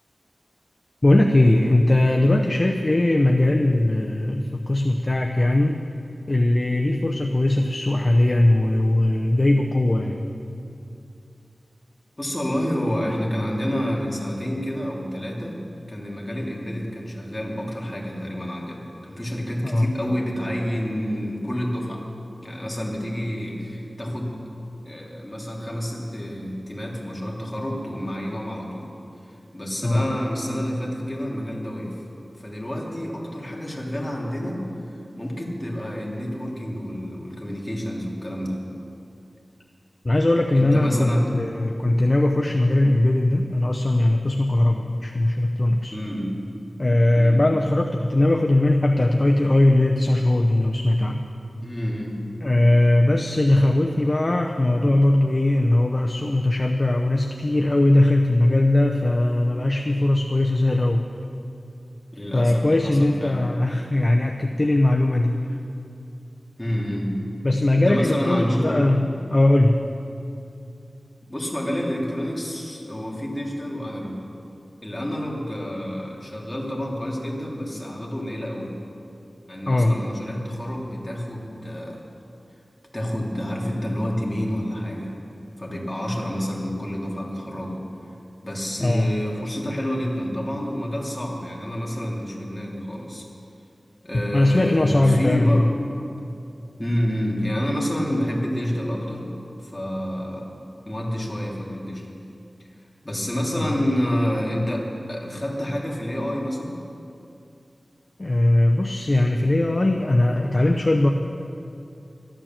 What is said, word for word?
بقولك ايه انت دلوقتي شايف ايه مجال آه، في القسم بتاعك يعني اللي ليه فرصة كويسة في السوق حاليا و- وجاي بقوة يعني. بص والله هو احنا كان عندنا من سنتين كده او ثلاثة. كان مجال الامبيدد كان شغال اكتر حاجة تقريبا عندنا، كان في شركات اه. كتير قوي بتعين كل الدفعة. يعني مثلا بتيجي تاخد آه، مثلا خمس ست تيمات في مشروع التخرج تقوم معينهم على طول. بس اه. بقى من السنة اللي فاتت كده المجال ده وقف، فدلوقتي اكتر حاجة شغالة عندنا ممكن تبقى النتوركينج والكوميونيكيشنز والكلام ده. انا عايز اقولك ان انت انا كنت مثلا آه، كنت ناوي اخش مجال الامبيدد ده. انا اصلا يعني قسم كهرباء مش مش الكترونكس. مم. آه بعد ما اتخرجت كنت ناوي اخد المنحة بتاعت اي تي اي اللي هي تسع شهور دي لو سمعت عنها. مم. آه بس اللي خوفني بقى موضوع برضو ايه ان هو بقى السوق متشبع وناس كتير قوي دخلت المجال ده فما بقاش فيه فرص كويسة زي الاول. للأسف ده فكويس ان حصل انت فعلا. يعني اكدت لي المعلومه دي. امم بس انت مجال مثلا الالكترونيكس بقى. عندكم، اه قول لي. بص مجال الالكترونيكس هو فيه ديجيتال وانالوج. الانالوج آه، شغال طبعا كويس جدا بس اعداده قليله قوي. يعني مثلا اه. مشاريع التخرج بتاخد آه، بتاخد عارف انت اللي هو تيمين ولا حاجه، فبيبقى عشرة مثلا من كل دفعه بيتخرجوا. بس اه. آه، فرصتها حلوه جدا طبعا، ومجال صعب يعني انا مثلا مش في دماغي خالص. انا سمعت ان هو آه، صعب في فعلا اه. بقى. امم يعني انا مثلا بحب الديجيتال اكتر، ف مودي شويه في الديجيتال. بس مثلا اه. آه، انت خدت حاجه في الاي اي مثلا؟ آه، بص يعني في الاي اي انا اتعلمت شويه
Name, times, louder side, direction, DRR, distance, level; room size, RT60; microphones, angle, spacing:
voice 1, 1.0-5.8 6.3-10.2 19.6-19.9 29.8-30.1 40.0-45.9 46.8-51.2 52.4-61.0 62.3-65.5 67.4-69.8 79.7-79.9 88.8-89.1 94.3-95.7 103.6-103.8 108.2-111.1, left 1 dB, 35° left, 2 dB, 0.8 m, -19 dB
voice 2, 12.2-15.6 15.9-22.0 22.4-24.4 24.8-28.9 29.5-32.0 32.4-34.7 35.2-38.6 40.5-41.3 45.9-46.3 47.1-47.4 51.6-52.2 62.1-63.4 66.6-67.1 67.8-68.8 71.3-74.2 74.8-78.7 79.5-82.0 82.9-85.1 85.6-87.8 88.4-93.2 94.0-95.7 96.8-99.3 99.6-100.5 100.8-102.0 103.0-106.8, equal, 20° left, -3 dB, 3.0 m, -28 dB
13.5 x 11.5 x 7.4 m, 2.6 s
wide cardioid pair, 70°, 0 cm